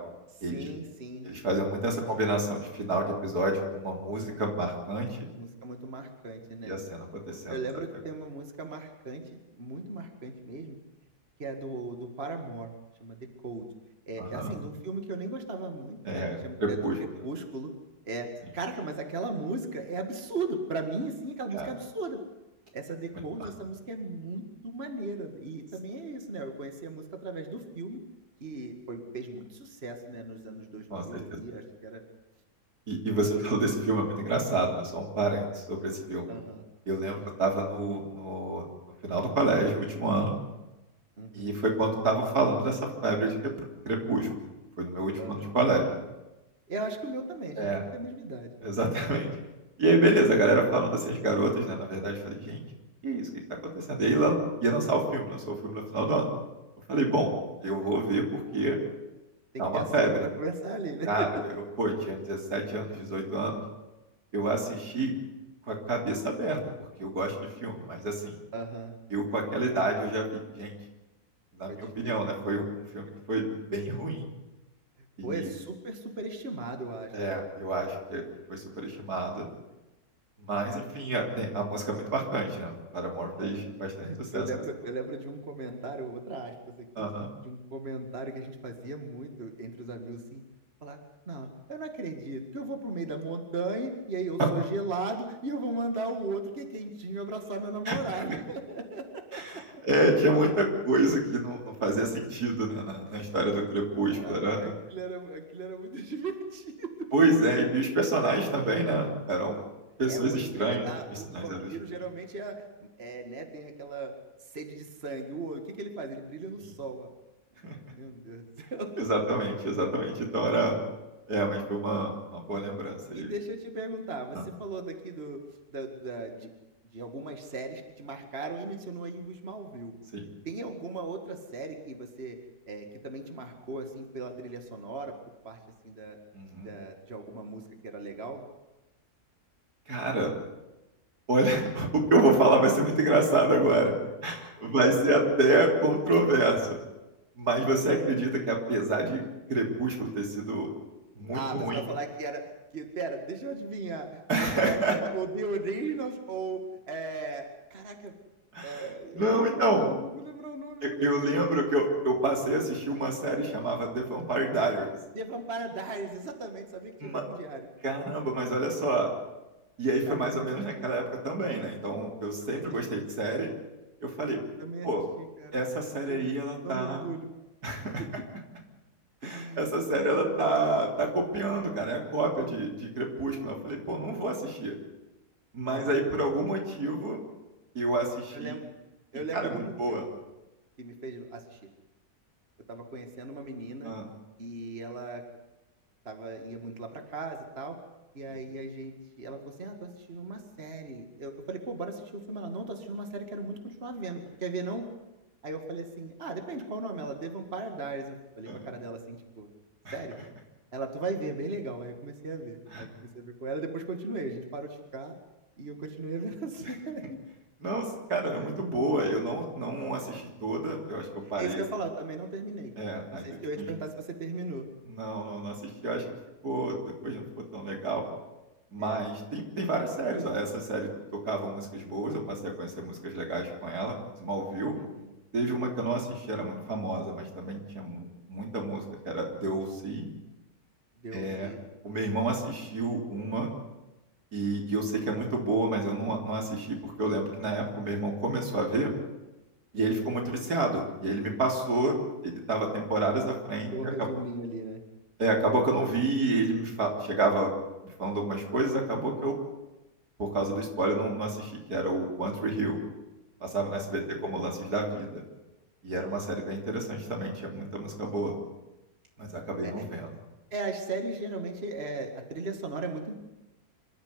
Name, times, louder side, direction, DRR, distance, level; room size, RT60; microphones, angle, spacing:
voice 1, 0.3-1.3 1.9-2.2 5.2-6.8 7.5-10.8 11.4-12.7 13.0-13.7 14.1-16.9 17.2-17.7 18.0-22.2 22.7-28.0 28.4-32.0 33.2-33.5 36.3-36.6 37.2-37.3 41.2-41.6 45.2-45.5 46.7-48.5 57.1-57.4 59.5-59.9 60.2-61.3 68.5-68.9 69.6-69.7 71.7-72.1 75.2-77.2 83.4-83.7 84.0-90.4 90.8-91.0 91.3-99.6 103.2-103.3 104.1-107.1 110.1-114.1 114.4-117.1 117.8-119.2 123.1-125.4 125.7-126.5 126.9-129.9 130.5-132.4 132.7-135.2 135.4-135.6 135.8-136.2 136.6-138.4 144.6-145.3 147.9-148.2 151.3-158.1 158.6-161.6 165.1-167.7 170.1-170.5 170.8-170.9 171.5-171.7 172.4-172.6 172.9-173.0 174.6-174.9 175.2-175.6 176.1-176.3 176.6-177.3 178.0-178.1 179.2-180.7 185.6-186.1 188.3-188.6 189.1-190.0 190.8-191.6 192.7-194.0 194.4-195.2 196.1-197.8 198.1-204.9 205.4-209.5 209.9-210.2 210.7-215.2 215.6-217.2 218.4-218.5 220.0-220.3 221.2-222.7 223.1-224.7 228.8-229.1 234.7-235.1 241.0-241.6 249.7-250.1 253.7-254.8 264.0-264.3 265.9-266.4 269.6-269.9 270.5-273.1, right 3 dB, 40° right, 5 dB, 2.2 m, -37 dB
voice 2, 1.2-5.2 6.6-7.5 14.2-14.5 16.1-17.0 21.5-21.7 23.4-23.5 30.9-31.4 32.9-36.3 36.9-38.6 39.0-40.3 41.3-43.5 43.9-44.5 44.8-46.0 47.6-47.8 48.6-49.3 49.8-52.6 53.0-53.3 53.7-56.3 56.9-57.3 57.6-58.8 59.6-60.2 61.1-63.6 64.3-65.2 65.7-68.4 69.1-70.8 71.5-72.6 72.9-74.3 75.2-75.5 77.1-78.2 78.5-79.5 80.4-84.5 87.0-87.3 97.9-98.2 99.3-104.7 107.1-109.6 110.0-110.9 111.2-111.7 116.6-116.7 117.6-117.8 119.0-120.8 121.3-123.3 124.3-124.4 130.1-130.2 136.3-136.7 139.9-140.3 141.3-144.0 144.2-146.8 147.4-149.2 149.5-150.7 151.2-151.8 154.3-155.0 158.5-158.8 159.1-159.9 160.8-164.9 167.0-167.2 167.8-169.1 169.8-173.5 174.0-174.4 174.8-175.0 175.5-177.1 177.6-178.0 179.2-184.8 185.5-187.2 187.8-188.6 189.3-190.0 193.8-194.1 208.5-208.7 209.8-209.9 212.7-212.8 217.6-221.6 222.8-223.7 224.9-226.0 226.4-226.8 227.0-227.2 227.5-228.0 228.7-230.9 231.3-234.7 235.3-240.1 241.1-241.5 241.8-243.5 244.3-248.9 249.7-253.9 255.2-257.5 258.0-259.4 260.2-262.8 263.4-265.2 265.8-268.4 269.2-270.1, right 2 dB, 85° right, 1 dB, 4.1 m, -28 dB
26.0 x 13.5 x 9.7 m, 1.0 s
omnidirectional pair, 1.6 m